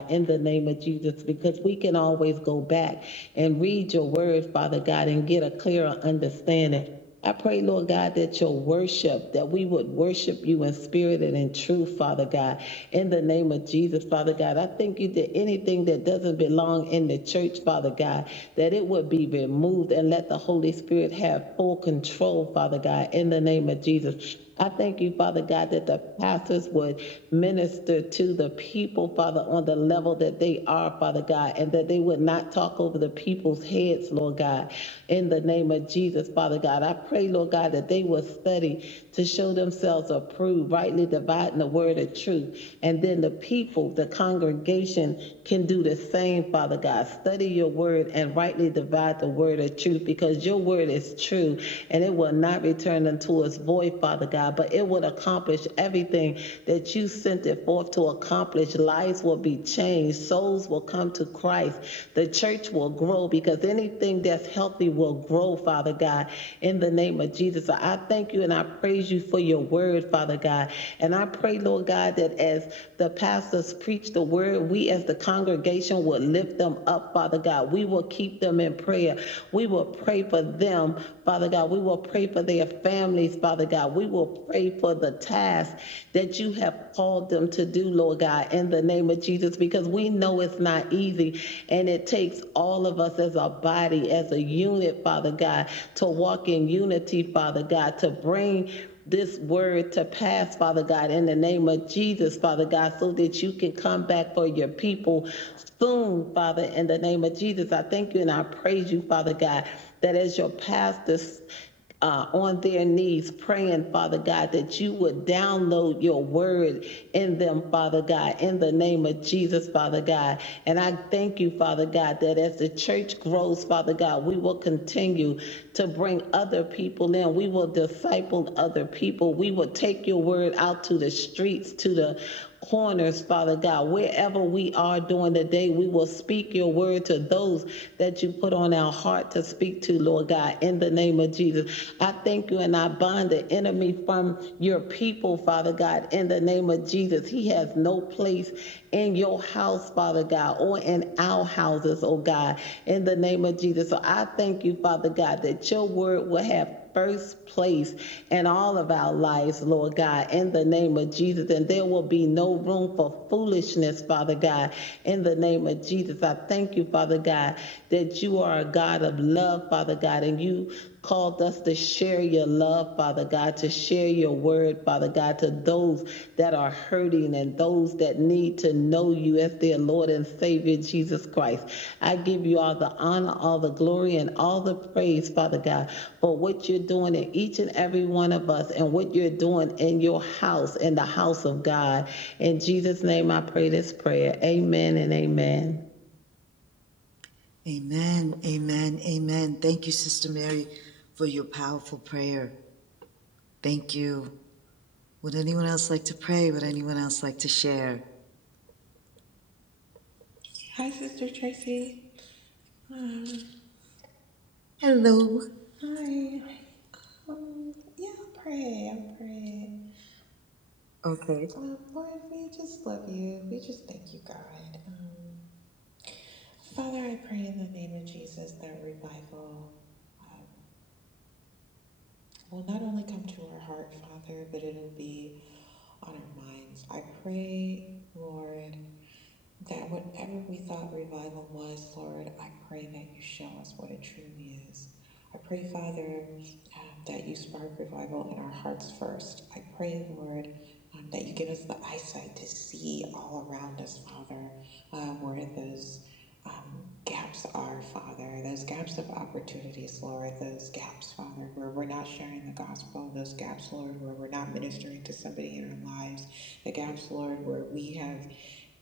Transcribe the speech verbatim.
in the name of Jesus, because we can always go back and read your word, Father God, and get a clearer understanding. I pray, Lord God, that your worship, that we would worship you in spirit and in truth, Father God, in the name of Jesus, Father God. I thank you that anything that doesn't belong in the church, Father God, that it would be removed and let the Holy Spirit have full control, Father God, in the name of Jesus. I thank you, Father God, that the pastors would minister to the people, Father, on the level that they are, Father God, and that they would not talk over the people's heads, Lord God, in the name of Jesus, Father God. I pray, Lord God, that they would study to show themselves approved, rightly dividing the word of truth. And then the people, the congregation, can do the same, Father God. Study your word and rightly divide the word of truth, because your word is true and it will not return unto us void, Father God, but it would accomplish everything that you sent it forth to accomplish. Lives will be changed. Souls will come to Christ. The church will grow, because anything that's healthy will grow, Father God, in the name of Jesus. I thank you and I praise you for your word, Father God. And I pray, Lord God, that as the pastors preach the word, we as the congregation will lift them up, Father God. We will keep them in prayer. We will pray for them, Father God. We will pray for their families, Father God. We will pray for the task that you have called them to do, Lord God, in the name of Jesus, because we know it's not easy, and it takes all of us as a body, as a unit, Father God, to walk in unity, Father God, to bring this word to pass, Father God, in the name of Jesus, Father God, so that you can come back for your people soon, Father, in the name of Jesus. I thank you and I praise you, Father God, that as your pastors Uh, on their knees praying, Father God, that you would download your word in them, Father God, in the name of Jesus, Father God. And I thank you, Father God, that as the church grows, Father God, we will continue to bring other people in. We will disciple other people. We will take your word out to the streets, to the corners, Father God. Wherever we are during the day, we will speak your word to those that you put on our heart to speak to, Lord God, in the name of Jesus. I thank you and I bind the enemy from your people, Father God, in the name of Jesus. He has no place in your house, Father God, or in our houses, oh God, in the name of Jesus. So I thank you, Father God, that your word will have first place in all of our lives, Lord God, in the name of Jesus. And there will be no room for foolishness, Father God, in the name of Jesus. I thank you, Father God, that you are a God of love, Father God, and you called us to share your love, Father God, to share your word, Father God, to those that are hurting and those that need to know you as their Lord and Savior, Jesus Christ. I give you all the honor, all the glory, and all the praise, Father God, for what you're doing in each and every one of us and what you're doing in your house, in the house of God. In Jesus' name I pray this prayer. Amen and amen. Amen, amen, amen. Thank you, Sister Mary, for your powerful prayer. Thank you. Would anyone else like to pray? Would anyone else like to share? Hi, Sister Tracy. Um, Hello. Hi. Um, yeah, I'll pray. I'll pray. Okay. Um, Lord, we just love you. We just thank you, God. Um, Father, I pray in the name of Jesus that revival um, will not only come to our heart, Father, but it'll be on our minds. I pray, Lord, that whatever we thought revival was, Lord, I pray that you show us what it truly is. I pray, Father, um, that you spark revival in our hearts first. I pray, Lord, um, that you give us the eyesight to see all around us, Father, uh, where those um, gaps are, Father, those gaps of opportunities, Lord, those gaps, Father, where we're not sharing the gospel, those gaps, Lord, where we're not ministering to somebody in our lives, the gaps, Lord, where we have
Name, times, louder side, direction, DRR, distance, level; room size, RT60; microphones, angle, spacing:
voice 1, 0.0-6.8 7.2-111.7 112.0-156.7 156.9-195.8, left 2 dB, 35° left, 13 dB, 0.9 m, -25 dB
voice 2, 197.7-200.9 201.2-202.5 203.6-204.3 205.2-208.0 214.8-215.5 221.0-221.5, right 4 dB, 85° right, 16 dB, 0.7 m, -26 dB
voice 3, 210.4-212.5 212.8-214.0 214.8-214.9 215.8-220.2 221.5-225.4 226.0-229.7 230.2-230.6 232.3-237.8 238.1-238.7 239.0-268.7, right 1 dB, 30° right, 6 dB, 2.8 m, -39 dB
21.0 x 17.5 x 8.4 m, 0.80 s
head